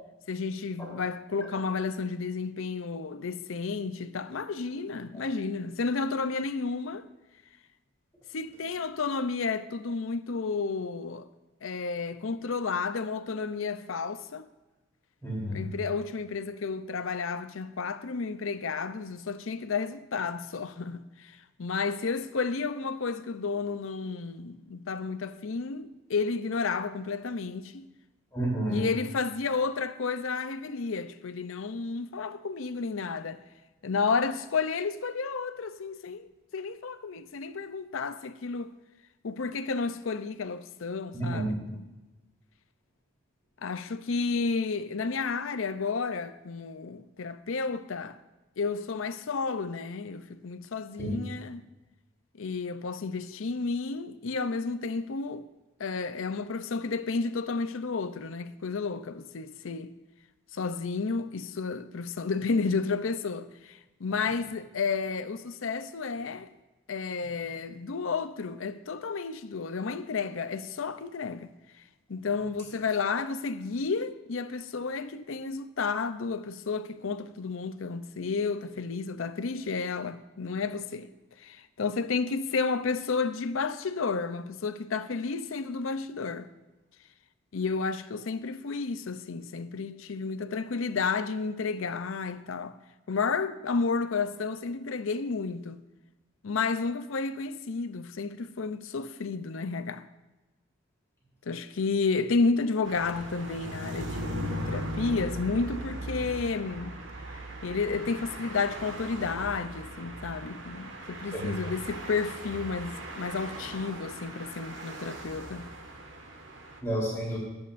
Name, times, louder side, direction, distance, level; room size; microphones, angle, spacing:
voice 1, 0.3-7.1 8.3-11.3 11.6-14.5 15.5-27.9 28.6-33.4 33.8-38.7 39.2-41.9 43.6-48.2 48.6-51.6 52.4-55.5 55.8-59.9 60.5-66.5 66.9-71.5 72.1-81.1 81.4-86.5 87.5-92.8 93.1-95.8 96.4-100.1 101.5-107.0 107.6-115.7 117.1-117.2, left 4 dB, 80° left, 0.6 m, -31 dB
voice 2, 15.2-15.6 28.3-28.8 41.1-41.5 51.0-51.1 111.3-111.5 116.8-117.4, right 1 dB, 15° left, 3.6 m, -30 dB
sound 1, 102.8-116.8, right 1 dB, 65° right, 1.6 m, -39 dB
22.0 x 8.7 x 2.6 m
head